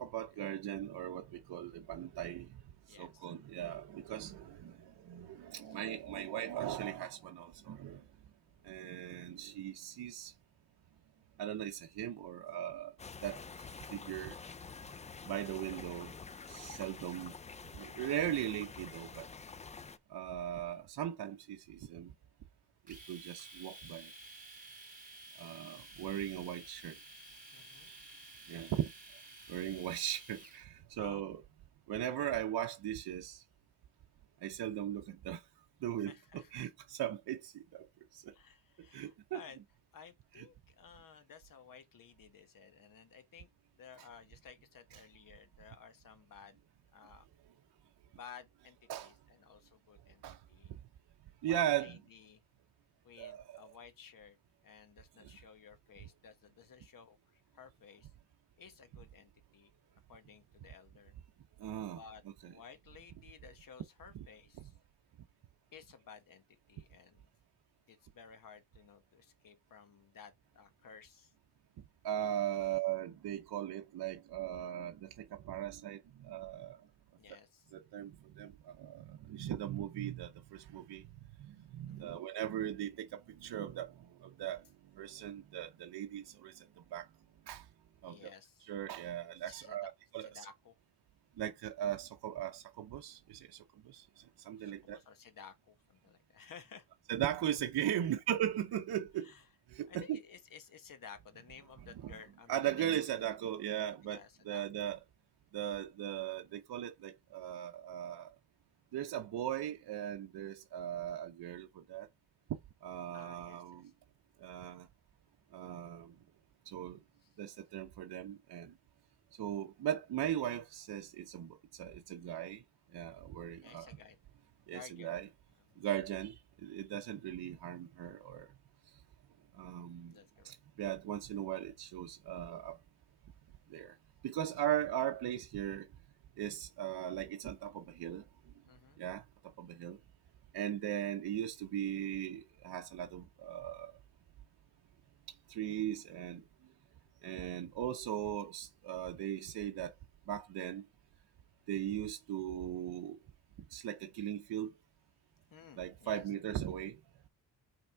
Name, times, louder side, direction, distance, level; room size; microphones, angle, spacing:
voice 1, 0.0-2.6 3.0-8.0 8.6-10.3 11.4-12.9 13.2-13.4 13.9-14.4 15.3-16.1 16.5-17.3 17.7-19.2 20.1-22.1 22.9-24.1 25.4-27.0 27.9-28.0 28.5-28.9 29.5-31.4 31.9-33.4 34.4-35.4 35.8-37.9 38.1-38.3 38.9-39.4 40.3-40.4 44.0-44.1 44.9-45.0 48.9-49.1 50.2-50.4 51.4-52.0 53.2-53.6 61.6-62.0 62.4-62.5 72.0-76.8 77.7-81.0 81.4-84.6 85.0-87.1 87.5-87.6 88.0-88.3 88.6-90.4 91.4-94.0 94.4-95.0 97.1-99.3 99.7-100.2 102.0-102.1 102.5-104.2 104.4-105.0 105.5-108.3 108.9-112.1 112.8-113.9 114.4-114.9 115.5-116.1 116.7-117.0 117.4-118.7 119.4-122.6 122.9-123.9 124.7-125.3 125.8-128.5 129.6-130.1 130.4-132.8 133.7-133.9 134.2-135.9 136.4-138.2 139.0-139.2 139.6-140.0 140.5-144.0 145.5-146.4 147.2-149.9 150.3-150.9 151.7-153.2 153.7-154.7 155.8-157.0, right 11 dB, 65° right, 0.7 m, -38 dB
voice 2, 2.9-3.3 27.5-27.9 31.0-31.2 36.0-36.7 38.3-39.6 39.9-43.5 43.8-46.6 46.9-47.2 48.1-50.2 50.5-50.7 51.4-52.4 53.0-54.4 54.6-58.1 58.6-59.7 60.1-61.1 62.0-64.7 65.7-67.3 67.9-71.3 72.4-72.6 77.2-77.7 81.9-82.2 88.0-88.7 89.4-89.9 90.2-90.7 94.6-96.9 99.2-99.5 99.9-102.9 104.0-104.7 113.1-113.9 117.2-117.3 123.6-124.2 124.7-125.2 125.6-125.9 130.1-130.5 138.7-139.0 155.5-156.2, left 6 dB, 55° left, 1.2 m, -56 dB
sound 1, 13.0-20.0, left 5 dB, 20° left, 0.3 m, -48 dB
Domestic sounds home sounds, 22.9-30.6, right 2 dB, 20° right, 2.5 m, -53 dB
5.8 x 3.6 x 4.5 m
wide cardioid pair, 130°, 41 cm